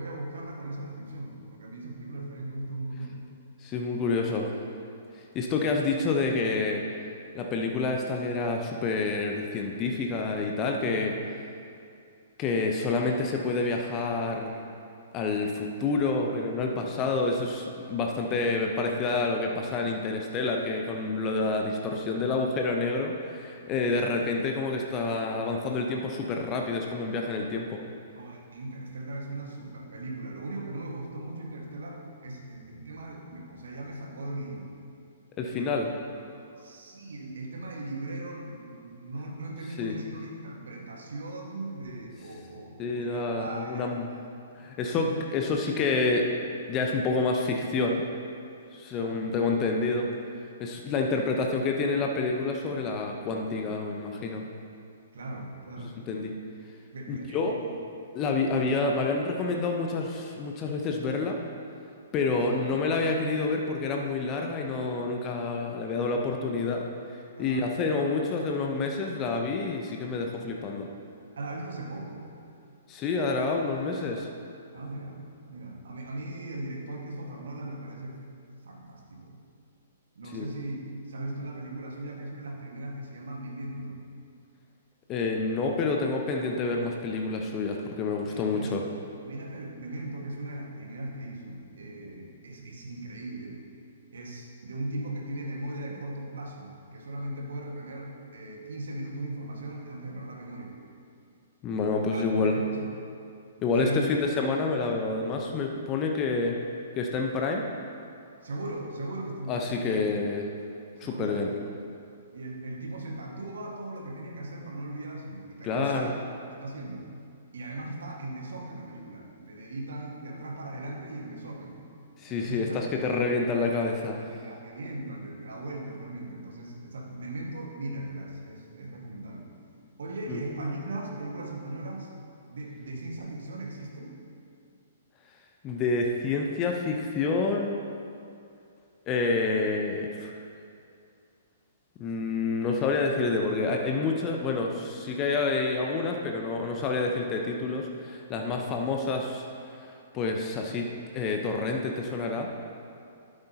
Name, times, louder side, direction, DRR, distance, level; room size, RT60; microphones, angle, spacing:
voice 1, 0.0-3.2 10.8-11.0 16.2-17.1 21.9-22.4 23.7-23.8 28.1-34.7 35.5-36.0 36.6-43.9 44.9-45.2 48.9-49.3 55.1-56.0 56.9-57.8 58.3-58.5 62.5-62.6 67.4-67.7 71.3-72.3 74.7-75.2 75.5-78.2 78.6-79.4 80.1-80.8 81.0-84.0 88.2-88.7 89.2-93.6 94.1-100.8 102.1-102.9 103.7-104.0 108.4-109.9 111.0-111.5 112.3-116.1 116.5-117.1 117.5-121.8 122.3-123.2 124.3-129.5 130.0-132.1 132.4-134.2 148.5-148.8, right 1 dB, 65° right, 0 dB, 1.6 m, -38 dB
voice 2, 3.6-4.5 5.3-6.8 7.3-11.1 12.4-14.6 15.1-27.8 35.4-35.9 39.8-39.9 42.8-44.1 44.6-46.3 46.7-48.0 48.7-50.1 50.6-54.4 55.8-56.3 57.1-57.5 58.1-61.4 62.1-66.8 67.1-70.9 72.9-74.3 80.3-80.5 85.1-88.8 101.6-102.6 103.6-106.6 107.0-107.7 109.5-110.5 111.0-111.5 115.6-116.1 122.2-124.2 130.3-130.4 135.6-137.8 139.1-140.3 142.0-149.4 149.8-150.9 151.1-152.5, left 3 dB, 25° left, 2 dB, 0.8 m, -28 dB
11.5 x 8.9 x 2.8 m, 2.4 s
figure-of-eight pair, 115°, 0 cm